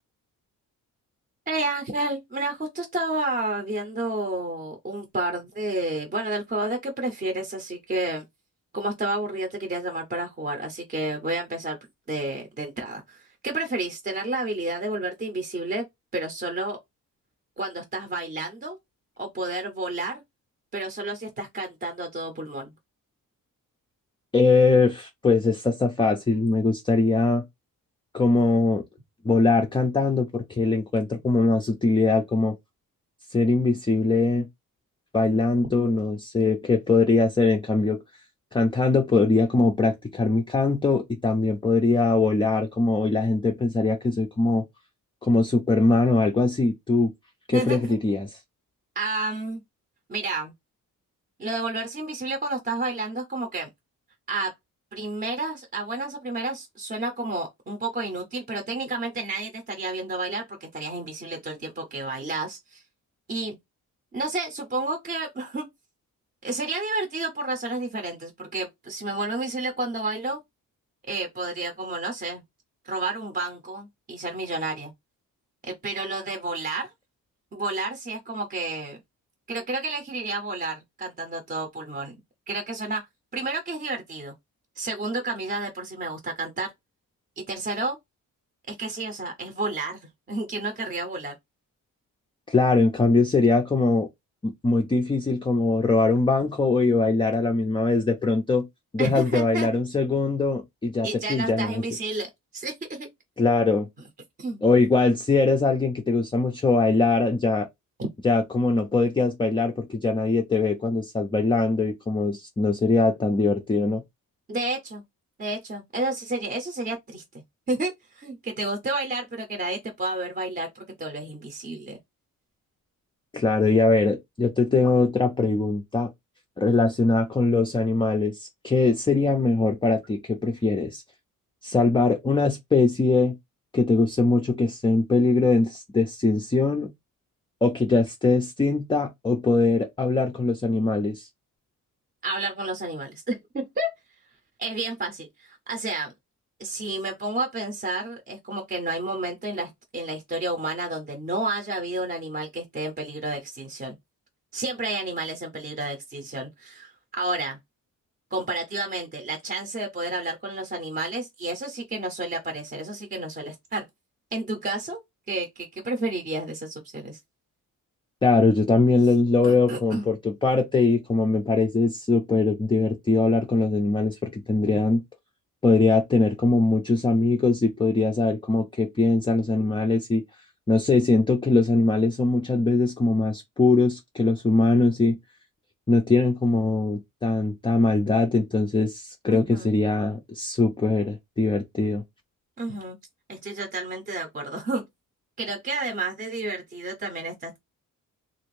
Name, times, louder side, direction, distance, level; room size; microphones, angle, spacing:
voice 1, 1.5-8.2 8.7-11.8 12.1-15.8 16.1-16.8 17.6-18.8 19.2-20.2 20.7-22.7 47.5-48.0 49.0-49.6 50.1-50.5 51.4-53.7 54.3-54.5 54.9-62.8 63.3-63.6 64.1-65.7 66.4-70.4 71.1-72.4 72.8-74.9 75.6-76.9 77.5-79.0 79.5-82.2 82.5-83.1 83.3-84.3 84.8-86.7 87.4-88.0 88.7-90.0 90.3-91.3 99.0-99.7 101.0-103.1 104.4-104.6 114.5-115.0 115.4-117.2 117.7-122.0 142.2-143.9 144.6-146.1 146.6-153.9 154.5-157.6 158.3-163.9 164.3-165.0 165.3-167.2 169.4-170.0 189.3-189.7 192.6-193.0 193.3-194.8 195.4-197.6, right 2 dB, 25° right, 0.6 m, -30 dB
voice 2, 24.3-27.4 28.1-28.8 29.2-32.6 33.3-34.5 35.1-38.0 38.5-44.6 45.2-47.1 47.5-48.4 92.5-94.1 94.4-98.7 98.9-101.8 103.4-103.9 104.6-107.7 108.2-114.0 123.3-126.1 126.6-131.0 131.6-133.4 133.7-136.9 137.6-141.3 168.2-175.0 175.6-180.2 180.7-185.2 185.9-192.0, left 3 dB, 15° left, 0.3 m, -22 dB
3.4 x 2.5 x 3.1 m
wide cardioid pair, 150°, 35 cm